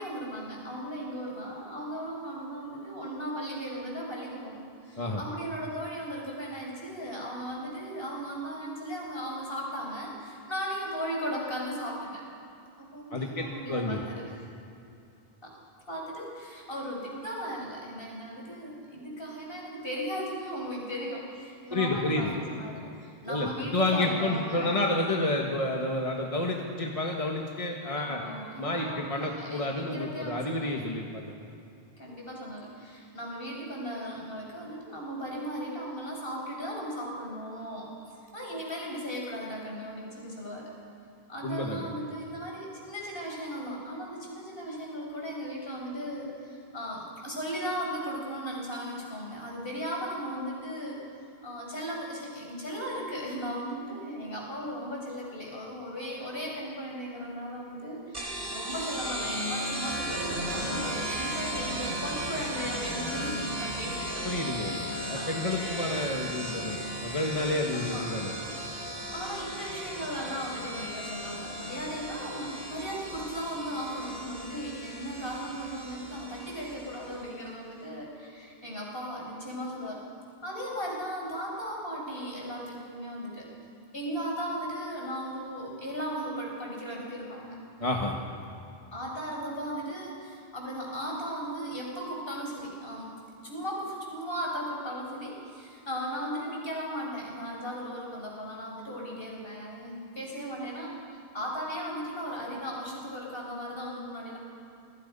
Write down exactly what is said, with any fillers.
வந்துருப்பாங்க. அவங்களும் எங்க ஊர் தான். அவங்களும் நானும் தான் வந்துட்டு ஒண்ணா பள்ளிக்கு இருந்தது பள்ளிக்கு போனோம். ஆஹா. அப்படி என்னோட தோழி ஒண்ணு இருக்கப்ப என்ன ஆயிடுச்சு, அவங்க வந்துட்டு அவங்க வந்தாங்கன்னு சொல்லி அவங்க அவங்க சாப்பிட்டாங்க. நானும் என் தோழி கூட உட்கார்ந்து சாப்பிட்டுட்டேன். அப்போ அது வந்துட்டு என் கெட்டு தோழிய போயிருக்கும். பார்த்தாரு. அ பார்த்துட்டு அவரு திட்டலாம் இல்ல. என்ன என்ன வந்துட்டு இதுக்காகன்னா எனக்கு தெரியாதுன்னு உங்களுக்கு தெரியும். எங்க புரியுது, மாமா என்ன புரியுது. பார்த்துட்டு சொன்னாரு. இல்ல நம்ம திட்டு வீட்டுக்கு வாங்கியிருக்கோம்ன்னு சொன்னோம்னா, அத வந்து வ வ அத அத கவனிச்சு வச்சிருப்பாங்க. கவனிச்சுட்டு, ஆ ஆமா. ம்மா இப்படி பண்ணக்கூடாதுன்னு வைக்க உங்களுக்கு வைக்க ஒரு அவன் அறிவுரைய சொன்னாரு. சொல்லியிருப்பாங்க. கண்டிப்பா சொன்னாரு. நம்ம வீட்டுக்கு வந்தவங்களுக்கு வந்துட்டு நம்ம பரிமாறிட்டு அவங்கலாம் சாப்பிட்டுட்டு தான் நம்ம சாப்பிடணும். ஆ இனிமேல் இப்படி செய்யக்கூடாதுடா கண்ணு அப்படின்னு சொல்லி சொல்லுவாரு. அதெல்லாம் உண்மதாங்க. வந்துட்டு இந்த மாரி சின்ன சின்ன விஷயங்கள் தான். ஆனா அந்த சின்ன சின்ன விஷயங்கள் கூட எங்க வீட்ல வந்துட்டு ஆ சொல்லி தான் வந்து குடுக்கணும்னு நெனச்சாங்கன்னு வச்சுக்கோங்களேன். அது தெரியாம நம்ம வந்துட்டு ஆ செல்லம் செல்லம் இருக்கு. நான் வந்துட்டு எங்க அப்பாவுக்கு ரொம்ப செல்ல பிள்ளை. ஒரு ஒரே ஒரே பெண் குழந்தைங்கிறதுனால வந்துட்டு ரொம்ப செல்லமா நான் எங்க அம்மாட்ட சும்மா சொல்லுவேன். ஒரு பெண் குழந்தை, ஒரு பொன் குழந்தை அப்படின்னு சொல்லி நான் பேசிக்கிட்டு இருப்பேன். புரியுதுங்க. அது பெண்களுக்குமான இது தானே. மகள்னாலே அது இதுதானே. ஆனா இந்த விஷயங்கள்லாம் வந்துட்டு வெளில சொல்லாம மரியாதைன்னா மரியாதை குடுத்து தான் வந்து ஆகணும். நம்ம வந்து என்ன காரணம் கொண்டு வந்துட்டு நம்ம தட்டி கழிக்கக்கூடாது அப்படிங்கிறது வந்துட்டு எங்க அப்பா நிச்சயமா சொல்லுவாரு. அதே மாரி தான் தாத்தா, பாட்டி எல்லாத்துக்குமே வந்துட்டு எங்க ஆத்தா வந்துட்டு நான் வந்து ஏழாம் வகுப்பு படிக்கிற வரைக்கும் இருந்தாங்க. ஆஹா. ஆத்தா இருந்தப்ப வந்துட்டு அப்படிதான். ஆத்தா வந்து எப்ப கூப்பிட்டாலும் சரி, அ சும்மா சும்மா ஆத்தா கூப்பிட்டாலும் சரி, அ நான் வந்துட்டு நிக்கவே மாட்டேன். நான் அஞ்சாவது லெவலுக்கு வந்தப்பலாம் நான் வந்துட்டு ஓடிட்டே இருந்தேன். பேசவே மாட்டேன். ஏன்னா, ஆத்தாவே வந்துட்டு நான் ஒரு அரிதான் வருஷத்துக்கு ஒருக்கா அந்த மாரி தான் வந்து முன்னாடிலாம்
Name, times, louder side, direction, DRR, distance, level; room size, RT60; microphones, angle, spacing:
voice 1, 0.0-12.2 12.8-14.3 15.4-15.6 15.9-24.8 28.0-30.8 32.0-40.7 41.3-51.0 51.4-65.3 67.7-68.1 69.1-80.0 80.4-83.5 83.9-87.6 88.9-93.1 93.4-104.4, equal, 65° left, -2 dB, 6.2 m, -37 dB
voice 2, 13.1-14.0 21.7-22.3 23.3-28.2 28.6-31.3 41.4-41.9 64.2-68.3 87.8-88.1, left 2 dB, 35° left, 0 dB, 1.9 m, -30 dB
sound 1, 58.1-77.3, equal, 70° right, 4.2 m, -36 dB
28.5 x 23.0 x 5.6 m, 2.7 s
omnidirectional pair, 1.0 m